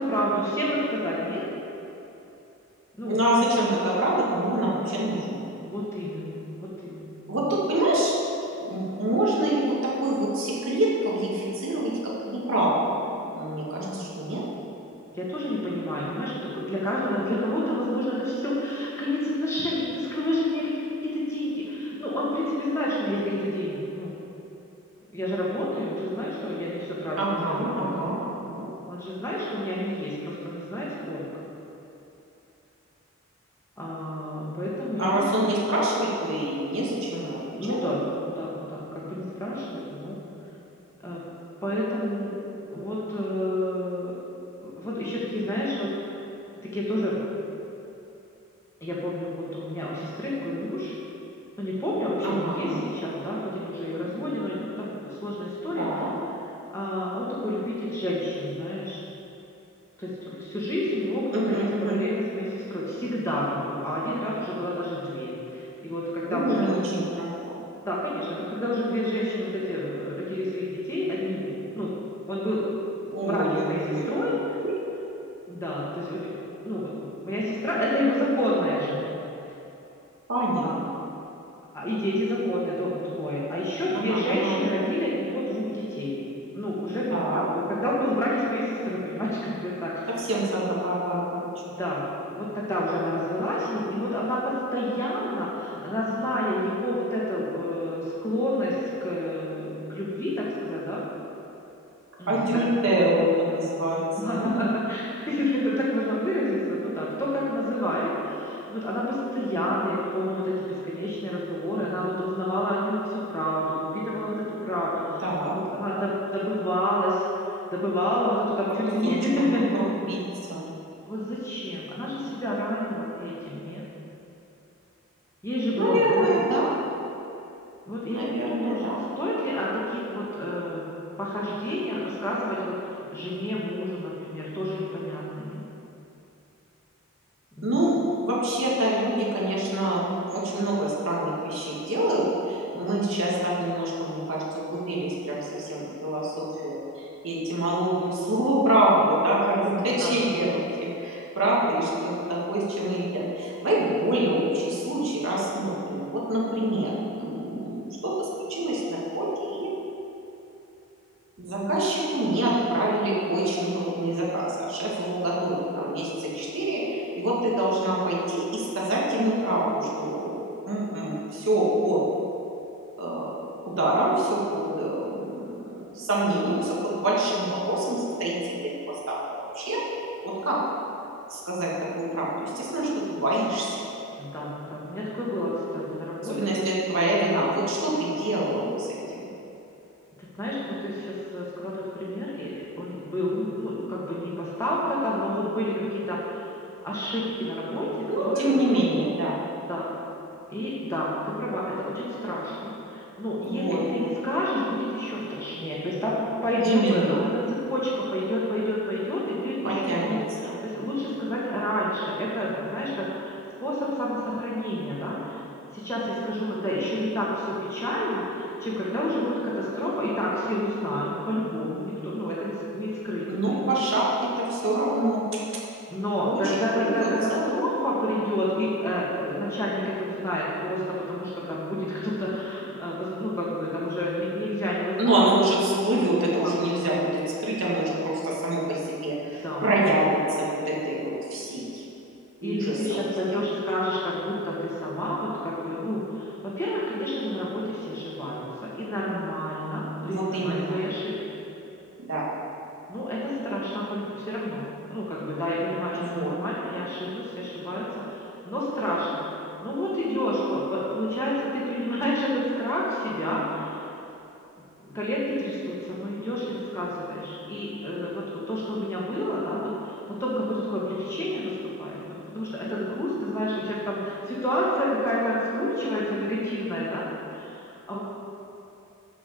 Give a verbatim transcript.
Правда, с чем рассказать, нет? Ну Ну, а зачем такая правда, кому она вообще нужна? вот именно, вот именно. Вот тут, понимаешь, м можно и вот такой вот секрет квалифицировать как неправду. Мне кажется, что нет? Я тоже не понимаю, понимаешь, вот для каждого, для кого-то, возможно, это всё конец отношений. Ты скрываешь от меня какие-то деньги. Ну, он, в принципе, знает, что у меня есть какие-то деньги. Ну, я же работаю, он же знает, что я не всё трачу на Ага, себя. ага, ага. Он же знает, что у меня они есть, просто он не знает сколько. А, поэтому А раз он не спрашивает, то и незачем ему Ну отвечать. да, да, да, как бы не спрашивает, но Э, поэтому вот, э, вот еще такие, знаешь, вот такие тоже Я помню, вот у меня у сестры был муж, ну, не помню, вообще он Ага, есть ага. сейчас, да, вроде бы уже и в разводе, вроде, ну, там сложная история. Так. А, он такой любитель женщин, знаешь. То есть вот всю жизнь у него кто-то Мгм, есть мгм. параллельно с моей сестрой. Всегда был, а один раз уже была даже две. И вот когда Ну, не уже очень хорошо. Да, конечно, но когда уже две женщины вот эти, э, родили своих детей, они, ну, он был в браке с моей Ой-ой-ой. сестрой. Да, то есть вот, ну, вот моя сестра- это его законная жена. Понятно. А, и дети законные, дома двое. А еще две Ага, женщины ага. родили от него двух детей. Ну, уже как Так. бы, когда он был в браке с моей сестрой, понимаешь, как бы так. Совсем задорого, короче. Да, вот тогда уже она развелась, и вот она постоянно, она, зная его вот эту, э, склонность к к любви, так сказать, да. Адюльтер это называется, да? Если это так можно выразиться, ну да, кто как называет. Вот она постоянно, я помню вот эти бесконечные разговоры, она вот узнавала о нём всю правду, выпитывала вот эту правду. Вот Так. она доб добывалась, добывала вот эту там чуть ли не Нечего было убедиться. Вот зачем? Она же себя ранила этим, нет? Ей же было Наверное, больно. да. Вот я не Наверное, знаю, да. стоит ли о таких вот, э, похождениях рассказывать вот жене, мужу, например, тоже непонятно, нет? Ну, вообще-то люди, конечно, очень много странных вещей делают. Мы сейчас так немножко, мне кажется, углубились прям совсем в философию и этимологию слова "правда", да, как Да. значение вообще правды и что это такое, с чем ее едят. Давай более общий случай рассмотрим. Вот, например, м, что-то случилось на работе, и заказчику не отправили очень крупный заказ, а шеф его готовит там месяца четыре. И вот ты должна пойти и сказать ему правду, что, м-м, всё под, э, ударом, всё под, э, сомнением, всё под большим вопросом, состоится ли эта поставка вообще. Вот как сказать такую правду? Естественно, что ты боишься. Да, да, у меня такое было, кстати, на Особенно работе. если это твоя вина. Вот что ты делала с этим? Ты знаешь, вот ты сейчас, э, сказала тот пример, и он был, ну, как бы не поставка там, но вот были какие-то ошибки на работе, Ну, которые тем не менее, да. Да. И да, ты права, это очень страшно. Ну, если Вот. ты не скажешь, будет еще страшнее. То есть там пойдет, Именно. эта цепочка пойдет, пойдет, пойдет, и будет еще. Потянется. То есть лучше сказать раньше. Это, знаешь, как способ самосохранения, да. Сейчас я скажу, когда еще не так всё печально, чем когда уже будет катастрофа, и так все узнают по-любому. Никто, ну, это не с не скрыть. Ну, по шапке-то всё равно Но когда очень такая придётся. катастрофа придет, и, э, начальник это узнает просто потому, что там будет кто-то, э, воз ну, как бы там уже не нельзя Ну, невозможно. оно уже всплывет, это уже нельзя будет скрыть, оно уже просто само по себе Да. проявится вот этой вот всей Или ты щас ужасом. пойдешь и скажешь, как будто ты сама, вот как бы, ну, во-первых, конечно же, на работе все ошибаются, и нормально Вот признавать именно. свои ошибки. Да. Ну, это страшно только всё равно. Ну, как бы, да, я понимаю, что это Вот. нормально, я ошиблась, все ошибаются, но страшно. Ну вот идешь, вот вот получается, ты принимаешь этот страх в себя, коленки трясутся, но идешь и рассказываешь. И, э, вот вот то, что у меня было, да, вот потом какое-то такое облегчение наступает. Вот потому что этот груз, ты знаешь, у тя там ситуация какая-то раскручивается негативная, да. А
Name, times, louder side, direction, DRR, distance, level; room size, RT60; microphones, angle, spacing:
voice 1, 0.0-1.4 3.0-3.2 5.6-7.2 13.8-14.1 15.1-24.2 25.1-27.2 27.5-28.1 28.9-31.3 33.8-35.5 37.6-40.3 41.0-41.2 41.6-42.4 42.7-44.1 44.6-46.2 46.6-47.2 48.8-51.0 51.6-56.1 56.7-59.0 60.0-66.7 67.9-71.9 72.3-72.6 73.3-74.6 75.5-76.9 77.2-79.1 80.6-80.8 81.7-86.2 86.5-90.1 91.8-92.0 92.3-101.1 102.2-102.4 103.9-120.1 121.1-123.8 125.4-126.4 127.9-130.9 131.2-135.6 137.6-137.8 142.7-143.0 149.6-150.2 153.8-154.0 161.6-161.8 176.3-176.5 184.2-186.6 190.2-196.5 196.8-198.8 199.7-199.9 200.5-203.6 203.9-215.4 215.7-224.0 225.9-235.2 236.4-236.5 239.4-239.6 242.4-251.2 252.9-259.3 259.6-263.9 264.8-278.0, left 1 dB, 15° left, -6 dB, 1.9 m, -29 dB
voice 2, 3.1-5.5 7.3-8.1 8.6-11.9 12.2-13.0 13.3-14.4 27.2-28.7 35.0-37.4 52.2-52.8 55.8-56.1 61.3-62.0 66.3-67.6 73.1-74.3 74.6-74.7 80.3-80.9 83.9-84.5 87.1-87.4 90.2-91.5 102.3-104.7 115.2-115.5 119.0-119.5 119.8-120.2 120.5-120.7 125.7-126.7 128.1-129.0 137.6-137.9 138.2-159.7 161.4-170.3 170.7-172.1 173.0-173.3 173.7-179.2 179.5-180.6 181.3-183.8 186.3-189.0 198.1-199.3 203.4-204.1 206.6-207.2 209.6-210.2 210.4-210.5 223.3-224.1 224.4-225.2 226.2-226.4 226.8-227.4 235.0-241.8 242.4-243.0 243.3-243.4 250.0-250.8 252.1-252.3 255.9-256.3, right 1 dB, 80° right, -4 dB, 2.1 m, -26 dB
7.6 x 6.9 x 7.0 m, 2.9 s
head